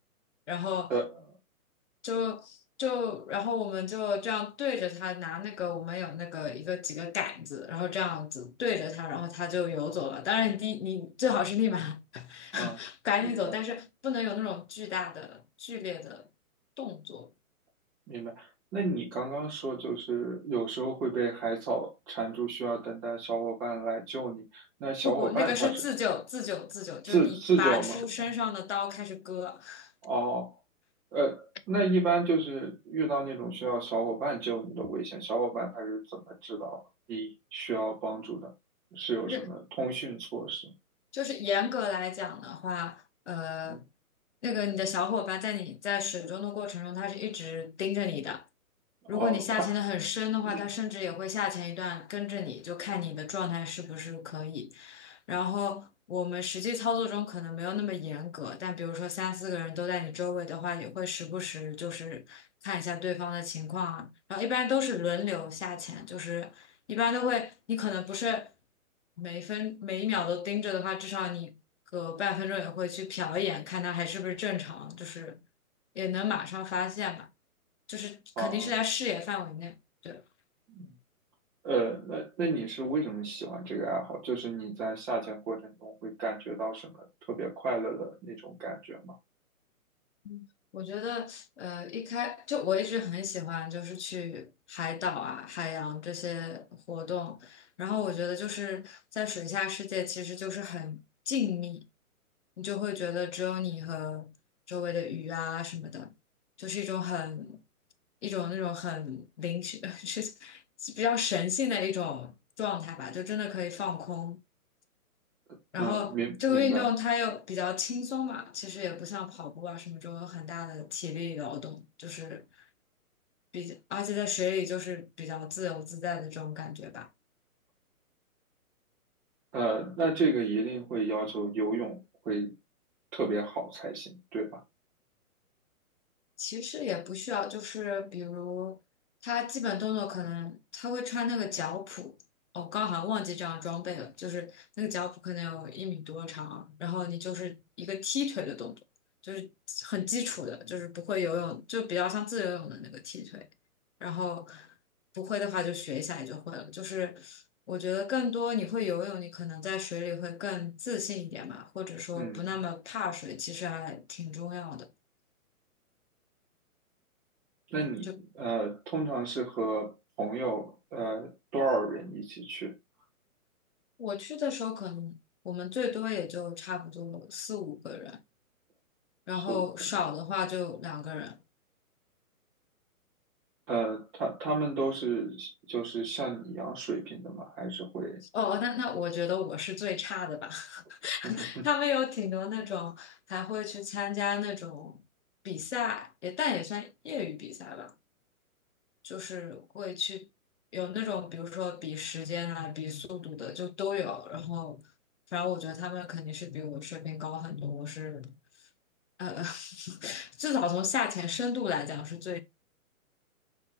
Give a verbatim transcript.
然后呃，就就然后我们就这样对着它拿那个我们有那个一个几个杆子，然后这样子对着它，然后它就游走了。当然你第你最好是立马啊，赶紧走，但是不能有那种巨大的剧烈的动作。明白。那你刚刚说就是有时候会被海草缠住，需要等待小伙伴来救你。那小伙不不，那个是伴他是自救，自救，自救，就是自你拔自救吗？出身上的刀开始割。哦，呃，那一般就是遇到那种需要小伙伴救你的危险，小伙伴他是怎么知道你需要帮助的？是有什么通讯措施？就是严格来讲的话，呃，嗯那个你的小伙伴在你在水中的过程中，他是一直盯着你的。如果你哦，他下潜的很深的话，他甚至也会下潜一段跟着你，就看你的状态是不是可以。然后我们实际操作中可能没有那么严格，但比如说三四个人都在你周围的话，也会时不时就是看一下对方的情况啊。然后一般都是轮流下潜，就是一般都会，你可能不是每一分每一秒都盯着的话，至少你隔半分钟也会去瞟一眼，看他还是不是正常，就是也能马上发现吧。就是肯定是在哦，视野范围内。对，呃，那那你是为什么喜欢这个爱好？就是你在下潜过程中会感觉到什么特别快乐的那种感觉吗？我觉得呃一开就我一直很喜欢就是去海岛啊、海洋这些活动，然后我觉得就是在水下世界其实就是很静谧，你就会觉得只有你和周围的鱼啊什么的，就是一种很一种那种很灵是是比较神性的一种状态吧，就真的可以放空。然嗯，后明这个运动明白。它又比较轻松嘛，其实也不像跑步啊什么这种有很大的体力劳动，就是比较，而且在水里就是比较自由自在的这种感觉吧。呃，那这个一定会要求游泳会特别好才行，对吧？其实也不需要，就是比如他基本动作可能他会穿那个脚蹼，哦，刚好忘记这样装备了，就是那个脚蹼可能有一米多长，然后你就是一个踢腿的动作，就是很基础的，就是不会游泳，就比较像自由泳的那个踢腿，然后不会的话就学一下也就会了，就是我觉得更多你会游泳，你可能在水里会更自信一点嘛，或者说不那嗯。么怕水，其实还挺重要的。那你就。呃，通常是和朋友呃多少人一起去？我去的时候，可能我们最多也就差不多四五个人，然后四五个人。少的话就两个人。呃，他他们都是就是像你一样水平的吗？还是会？哦，那那我觉得我是最差的吧。他们有挺多那种还会去参加那种比赛，也但也算业余比赛吧，就是会去有那种比如说比时间啊、比速度的就都有。然后反正我觉得他们肯定是比我水平高很多，我是呃至少从下潜深度来讲是最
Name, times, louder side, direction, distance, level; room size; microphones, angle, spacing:
voice 1, 0.5-0.9 2.0-16.2 16.8-17.3 25.0-29.9 39.2-39.5 41.1-43.8 44.4-48.4 49.1-68.5 69.2-71.6 71.9-75.4 76.0-77.3 77.9-79.8 80.0-80.2 90.2-90.5 90.7-101.0 101.3-101.8 102.6-104.3 104.7-106.1 106.6-107.6 108.2-114.4 115.7-122.4 123.5-127.1 136.4-138.8 139.2-142.1 142.5-148.8 149.2-153.5 154.0-154.7 155.1-157.4 157.7-164.9 168.0-168.2 174.0-175.2 175.4-178.2 179.3-181.4 188.3-195.0 195.4-197.9 199.0-200.3 200.7-204.8 205.3-208.3 209.2-212.4, left 8 dB, 50° left, 0.6 m, -33 dB
voice 2, 13.2-13.5 18.1-18.5 18.7-25.8 27.0-28.0 30.0-30.5 31.1-36.8 37.1-38.5 38.9-40.7 43.7-43.8 49.1-49.6 50.4-50.6 78.4-78.7 80.7-80.9 81.6-86.9 87.3-89.1 115.8-116.9 129.5-132.0 132.2-132.5 133.1-134.6 162.1-162.5 167.7-172.7 179.3-179.6 183.7-188.2 191.2-191.4, right 3 dB, 5° right, 0.7 m, -32 dB
4.5 x 2.7 x 3.7 m
hypercardioid pair, 160°, 44 cm